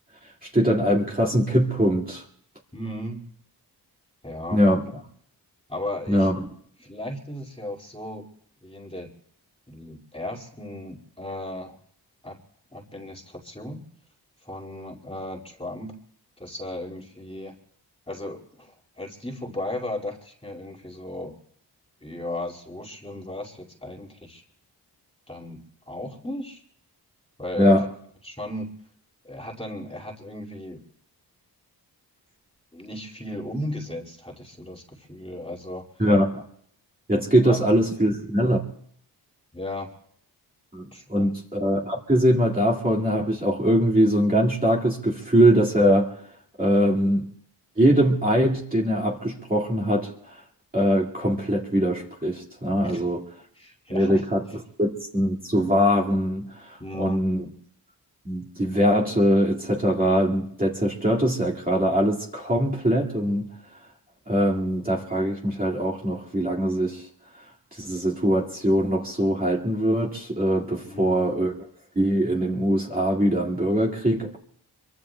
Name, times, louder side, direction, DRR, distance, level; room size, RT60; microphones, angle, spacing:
voice 1, 0.5-2.2 4.5-4.8 6.1-6.4 27.6-27.8 36.0-36.4 37.1-38.6 40.7-46.2 46.6-47.3 47.8-50.3 50.7-53.2 53.9-57.5 58.3-63.5 64.3-67.0 67.8-71.6 72.0-74.4, equal, 20° right, -4 dB, 2.0 m, -22 dB
voice 2, 2.7-3.2 4.2-4.6 5.7-6.3 6.8-8.3 8.6-9.1 9.7-11.8 12.2-12.4 12.7-13.8 14.4-15.9 16.4-17.5 18.1-21.4 22.0-24.4 25.3-26.6 27.4-27.9 28.2-28.7 29.2-30.8 32.7-35.8 37.5-37.7 39.5-39.9 40.9-41.3 52.8-53.0 53.6-54.2 56.8-57.2 70.8-71.2, left 1 dB, 15° left, -1 dB, 2.3 m, -36 dB
26.5 x 23.5 x 2.2 m, 0.66 s
cardioid pair, 65°, 40 cm